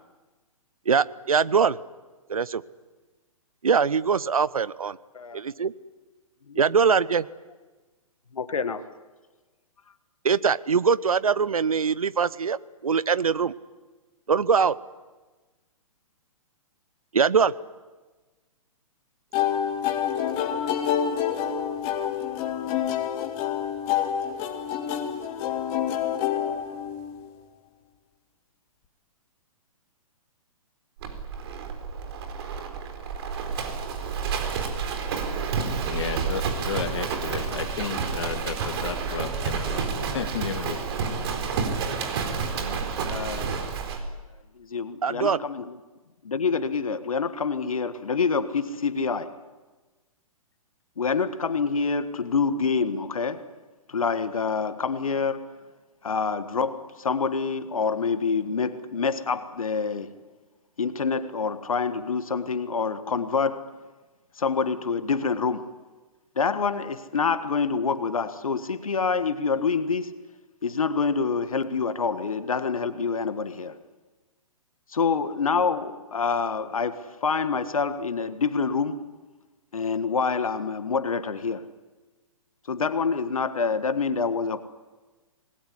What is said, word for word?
Yeah, yeah, dual. Keresu. Yeah, he goes off and on. You see? Yeah, dual R J. Okay now. Eta, you go to other room and you leave us here. We'll end the room. Don't go out. Yeah, dual. We are not coming. Dagiga, Dagiga, we are not coming here. Dagiga, please, C V I. We are not coming here to do game, okay? To like uh, come here, uh, drop somebody, or maybe make mess up the internet, or trying to do something, or convert somebody to a different room. That one is not going to work with us. So C P I, if you are doing this, it's not going to help you at all. It doesn't help you anybody here. So now uh, I find myself in a different room, and while I'm a moderator here. So that one is not, uh, that means there was a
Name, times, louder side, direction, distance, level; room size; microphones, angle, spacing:
voice 1, 0.9-1.8 2.3-2.6 3.6-5.0 5.3-5.7 6.6-7.3 10.2-13.5 14.3-14.7 17.1-17.5 45.0-45.4, right 6 dB, 70° right, 0.9 m, -22 dB
voice 2, 8.3-8.8 42.3-43.5 43.8-44.0 44.6-45.8 46.2-49.4 51.0-53.4 53.9-55.5 56.0-60.2 60.8-63.8 64.4-65.7 66.3-70.2 70.6-73.8 74.9-79.1 79.7-81.7 82.7-84.6, left 5 dB, 70° left, 1.6 m, -27 dB
sound 1, 19.3-27.3, left 9 dB, 30° left, 2.4 m, -27 dB
Livestock farm animals working animals, 31.0-44.0, right 5 dB, 45° right, 4.2 m, -30 dB
voice 3, 35.9-41.2, left 7 dB, 50° left, 1.9 m, -33 dB
27.0 x 20.0 x 9.9 m
figure-of-eight pair, 120°, 18 cm